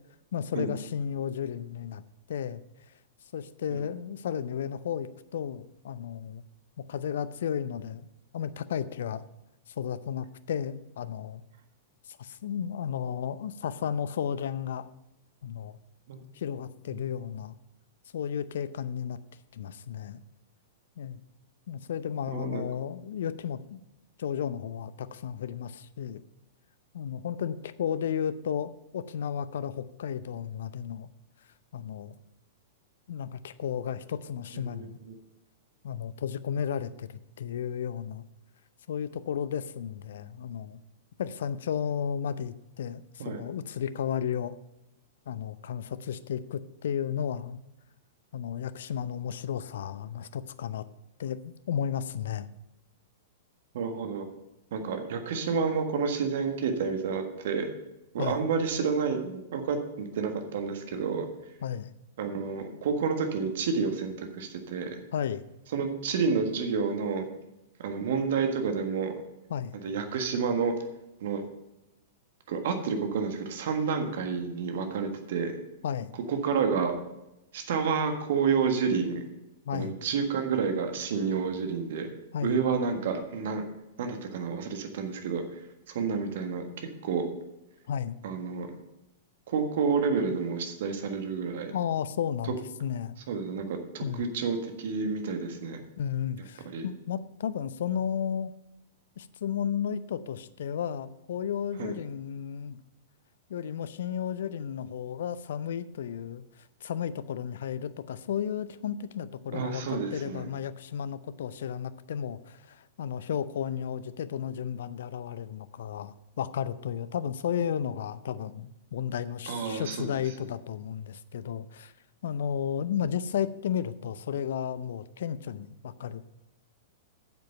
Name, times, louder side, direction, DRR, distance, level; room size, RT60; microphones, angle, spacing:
voice 1, 0.3-2.0 2.3-2.6 3.3-6.4 6.8-8.1 8.3-9.3 9.8-11.4 12.1-14.9 15.4-15.8 16.3-17.6 18.1-19.2 19.5-20.2 21.0-21.2 21.7-23.8 24.2-26.2 26.9-31.1 31.7-32.2 33.1-35.0 35.8-38.2 38.9-40.8 41.2-44.6 45.3-47.6 48.3-50.8 51.2-52.5 58.2-58.4 61.6-61.9 65.1-65.4 69.5-69.7 75.8-76.2 79.7-79.9 82.3-82.6 87.9-88.2 91.7-93.2 94.0-94.2 96.0-98.5 99.2-102.8 103.5-106.4 106.8-121.9 122.2-126.2, left 8 dB, 60° left, 16 dB, 0.5 m, -33 dB
voice 2, 22.3-22.6 34.7-35.2 43.2-43.4 53.7-54.3 54.7-57.7 58.1-61.3 62.2-65.0 65.7-67.3 67.8-69.1 69.8-70.7 71.2-71.4 72.5-75.5 76.1-76.9 77.5-79.2 79.7-82.1 82.4-83.6 84.0-85.4 85.9-87.2 88.2-88.8 89.5-91.7 93.3-95.8 96.6-96.9 101.8-102.0 109.5-110.4 119.5-120.1, right 5 dB, 55° right, 5 dB, 1.6 m, -29 dB
9.2 x 7.6 x 5.5 m, 0.93 s
figure-of-eight pair, 105°, 0 cm